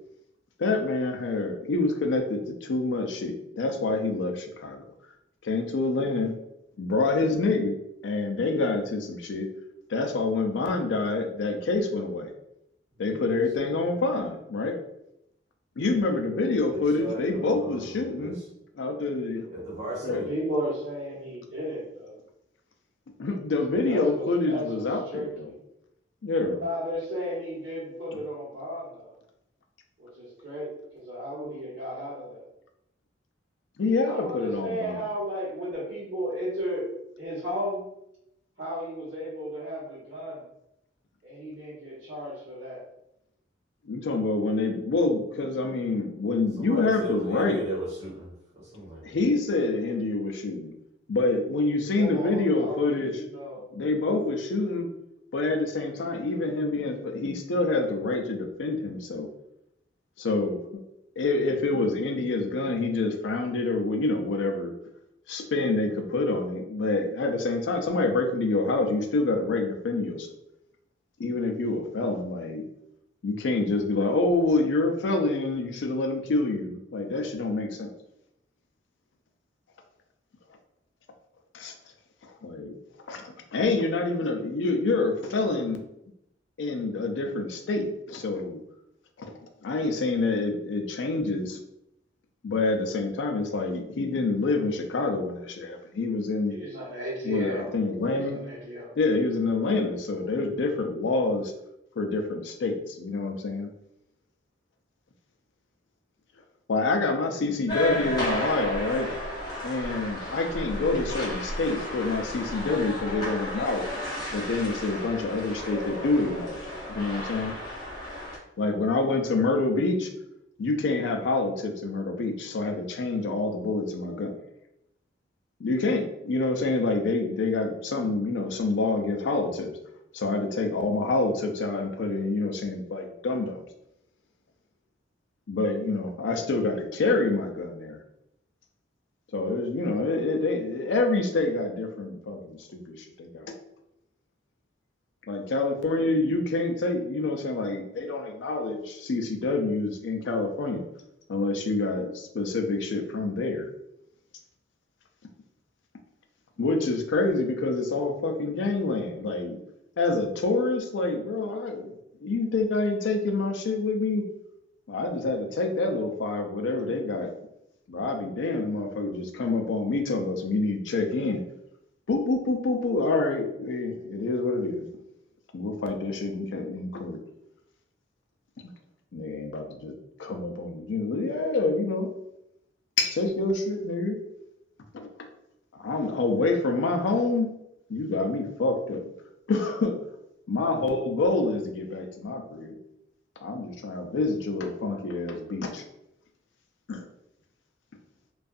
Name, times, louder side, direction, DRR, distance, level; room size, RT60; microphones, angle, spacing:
voice 1, 0.6-4.9 5.4-6.4 6.8-7.8 8.0-9.5 9.9-12.3 13.0-14.8 15.8-18.4 18.8-19.5 20.0-20.3 23.2-25.5 26.2-26.6 33.8-35.0 43.9-47.6 49.0-50.7 51.1-53.2 53.7-54.9 55.3-59.3 60.2-60.8 61.2-64.7 65.3-70.3 71.2-72.7 73.2-77.9 81.5-81.7 82.2-82.7 83.1-85.8 86.6-88.6 89.2-89.3 89.6-91.6 92.4-96.6 97.2-98.4 99.0-101.5 102.0-103.7 106.7-109.1 109.6-114.0 114.3-117.5 118.6-120.1 120.6-124.3 125.6-129.7 130.1-133.6 135.5-138.0 139.3-143.5 145.3-150.9 151.3-153.7 156.6-159.6 160.0-161.9 162.2-164.2 164.9-167.3 167.9-171.4 172.1-174.9 175.5-177.2 179.1-182.1 183.0-184.2 184.9-185.1 185.7-187.5 187.9-189.1 189.5-190.0 190.5-192.8 193.4-195.8 196.9-197.0, left 3 dB, 85° left, 4 dB, 0.4 m, -27 dB
voice 2, 16.7-17.8 18.2-18.3 19.5-20.3 46.6-48.3 48.7-49.1, right 1 dB, 40° right, -8 dB, 1.2 m, -36 dB
voice 3, 20.0-22.2 23.7-25.5 26.5-29.1 30.0-32.5 34.0-36.9 37.2-37.8 38.6-40.5 41.2-42.9 51.9-53.7 96.5-97.7 98.1-98.9, equal, 65° right, -11 dB, 1.2 m, -34 dB
sound 1, 107.7-118.4, left 1 dB, 25° left, 0.6 m, -33 dB
2.6 x 2.3 x 2.4 m, 0.81 s
head